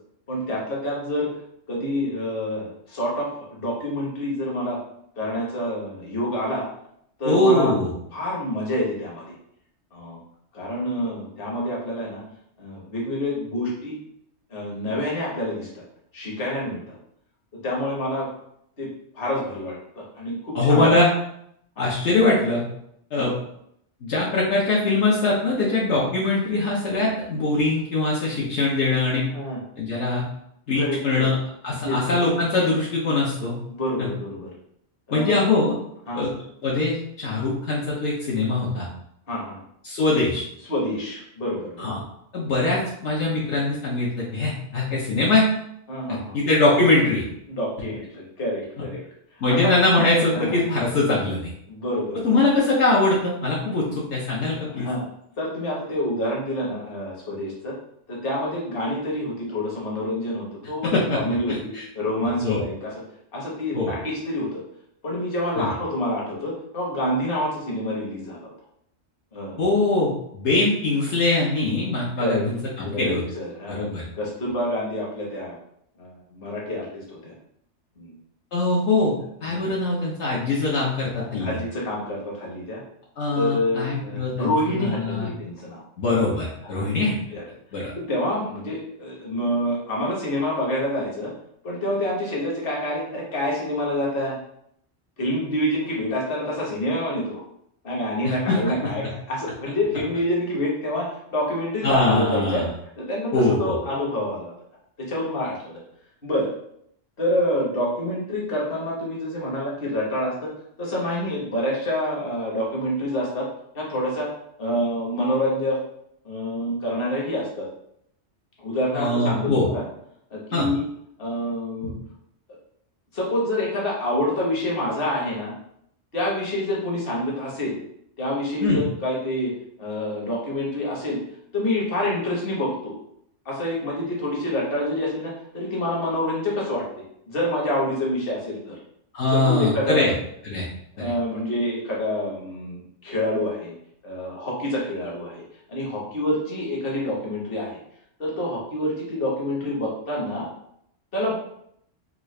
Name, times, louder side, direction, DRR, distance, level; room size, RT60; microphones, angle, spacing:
voice 1, 0.3-1.3 1.7-4.8 5.2-6.7 7.2-7.7 8.1-9.4 9.9-10.2 10.5-12.2 12.6-14.0 14.5-15.8 16.1-16.9 17.6-18.3 18.8-20.9 21.8-21.9 23.2-23.3 29.3-29.6 30.8-31.3 31.7-32.2 33.7-34.5 35.1-35.4 36.1-36.3 39.3-39.6 40.7-42.0 45.9-46.4 47.5-49.0 49.5-49.7 50.3-50.6 51.7-52.4 54.7-55.1 55.4-57.7 58.1-63.0 63.3-64.6 65.0-68.5 69.3-69.6 72.2-72.5 72.8-73.8 74.1-75.6 76.0-77.3 78.0-78.2 79.4-79.6 81.1-82.8 83.3-85.8 86.6-86.9 87.3-87.4 88.0-91.3 91.6-94.4 95.2-97.4 97.8-102.7 103.0-104.5 105.0-105.8 106.2-106.5 107.2-110.5 110.8-113.5 113.7-114.3 114.6-115.8 116.2-117.7 118.6-119.8 120.3-120.8 121.2-121.9 123.1-125.5 126.1-127.8 128.2-129.5 129.8-131.2 131.5-132.9 133.4-136.8 137.3-138.8 139.3-140.1 141.0-143.7 144.0-145.4 145.7-147.8 148.2-150.5 151.1-151.3, left 1 dB, 55° left, -4 dB, 1.2 m, -27 dB
voice 2, 7.2-7.9 20.5-21.1 21.8-22.6 23.1-23.3 24.0-29.3 29.8-30.2 30.7-31.4 31.6-33.6 34.0-34.1 35.1-35.7 36.1-36.3 36.6-38.9 39.8-40.4 41.8-42.0 42.3-45.5 46.1-47.2 48.8-48.9 49.4-51.5 52.2-54.9 60.8-61.2 61.5-61.8 62.4-62.6 63.7-63.9 65.6-65.7 69.6-73.2 73.7-74.0 78.5-79.1 79.4-81.6 83.2-85.3 86.0-87.1 87.7-87.9 98.2-98.9 101.8-102.7 103.3-103.7 118.9-119.7 120.5-120.7 121.8-121.9 128.6-128.8 139.1-140.1 140.4-140.7 141.0-141.1, left 2 dB, 75° left, -6 dB, 1.1 m, -22 dB
3.7 x 2.4 x 3.2 m, 0.73 s
omnidirectional pair, 1.2 m